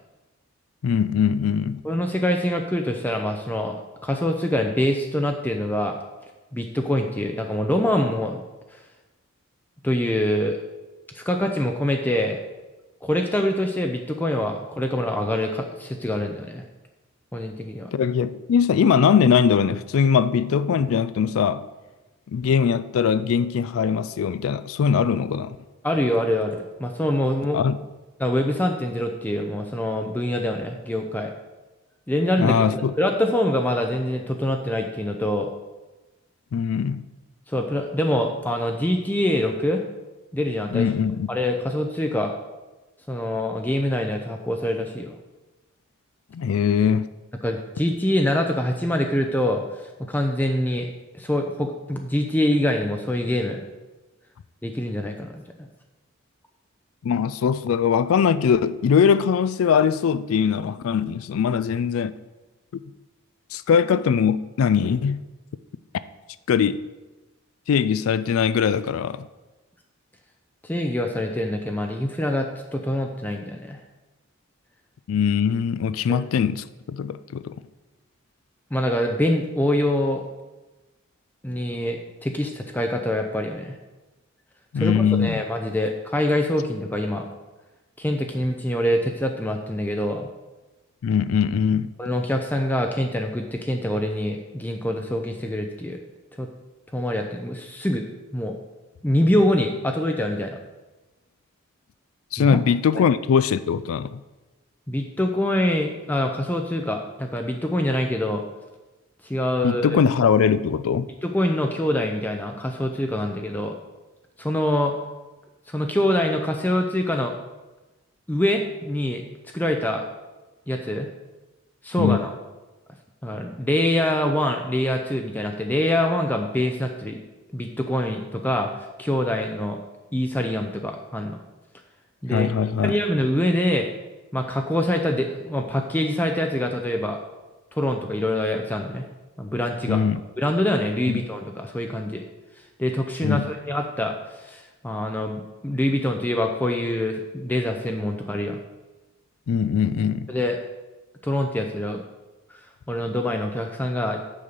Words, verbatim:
うんうんこの世界線が来るとしたら、まあ、その仮想通貨のベースとなっているのがビットコインっていう、なんかもうロマンも、という付加価値も込めて、コレクタブルとしてビットコインはこれから上がるか説があるんだよね。個人的には。てか逆にさ、今なんでないんだろうね。普通にまあビットコインじゃなくてもさ、ゲームやったら現金入りますよみたいな、そういうのあるのかな。あるよ、あるよ、ある。まあ、そのもう、もう、あ、ウェブさんてんゼロ っていう、もうその分野だよね、業界。全然あるんだけど、あー、プそラットフォームがまだ全然整ってないっていうのと、う。うん。そう、プラでも、あの、ジーティーエーろく 出るじゃん、うんう大丈夫。あんれ、仮想通貨、その、ゲーム内のやつ発行されるらしいよ。うん。へえ。なんか ジーティーエーなな とかはちまで来ると、もう完全にそう、ほ ジーティーエー 以外にもそういうゲームできるんじゃないかな、みたいな。まあそうそう、だからわかんないけど、いろいろ可能性はありそうっていうのはわかんない。そのまだ全然、使い方も何しっかり定義されてないぐらいだから、定義はされてるんだけど、まあ、インフラがちょっと整ってないんだよね。うーん、もう決まってんですかとかってこと。まあ、だから、便、応用に適した使い方はやっぱりね。うそれこそね、ん、マジで、海外送金とか今、ケンタ君道に俺手伝ってもらってんだけど、うんうんうん。俺のお客さんがケンタに送って、ケンタが俺に銀行で送金してくれるっていう、ちょっと遠回りやって、もうすぐ、もうにびょうごに、あ、届いたよみたいな。それはビットコインを通してってことなの。ビットコイン、あ、仮想通貨、だからビットコインじゃないけど、違ビットコインう、で払われるってこと。ビットコインの兄弟みたいな仮想通貨なんだけど、その、その兄弟の仮想通貨の上に作られたやつ、層がな、だからレイヤーワン、レイヤーツーみたいになって、レイヤーワンがベースになってるビットコインとか、兄弟のイーサリアムとかあんの。はいで、イーサはいはい。リアムの上で、まあ、加工されたで、まあ、パッケージされたやつが、例えば、トロンとかいろいろなやつあるのね。まあブランチが。うん。ブランドだよね。ルイ・ヴィトンとか、そういう感じ。で、特殊な、そうん。れに合った、あの、ルイ・ヴィトンといえば、こういうレザー専門とかあるやん。うんうんうん。で、トロンってやつで、俺のドバイのお客さんが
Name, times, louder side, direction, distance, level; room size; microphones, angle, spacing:
voice 1, 0.8-1.8 17.9-21.6 22.3-25.6 27.5-27.8 32.4-32.9 36.5-37.0 40.7-41.3 46.3-47.1 57.0-62.1 63.5-65.2 66.5-66.8 67.7-69.3 75.1-77.6 84.7-85.4 91.0-91.9 102.3-104.2 109.6-111.1 122.0-122.2 132.3-133.0 139.9-140.2 141.1-141.2 143.2-143.5 149.5-150.3, left 7 dB, 85° left, 0.3 m, -21 dB
voice 2, 1.8-3.8 4.0-6.0 6.5-8.4 9.8-10.6 11.1-12.4 13.0-16.6 17.3-17.9 25.8-27.6 28.2-31.3 32.1-35.5 37.5-39.8 40.3-40.9 41.3-42.3 43.1-45.2 47.4-49.6 50.1-50.9 51.1-53.6 54.6-55.7 70.6-73.8 76.1-76.2 78.7-80.2 81.4-83.8 84.8-87.2 88.0-90.3 92.0-96.0 96.4-96.5 96.9-98.1 98.3-98.5 99.0-100.6 102.4-102.6 104.9-108.4 109.2-110.0 111.2-113.8 114.4-114.9 115.7-117.4 118.3-119.2 119.5-120.0 120.7-121.1 121.8-122.3 123.2-127.2 127.5-128.7 129.0-129.8 130.1-131.4 132.2-132.5 132.8-133.9 134.3-137.2 137.7-139.1 139.4-140.0 140.4-142.2 142.8-148.6 150.3-150.6 151.2-152.0 152.9-154.2, left 1 dB, 10° left, 0.5 m, -25 dB
6.7 x 5.4 x 6.6 m
head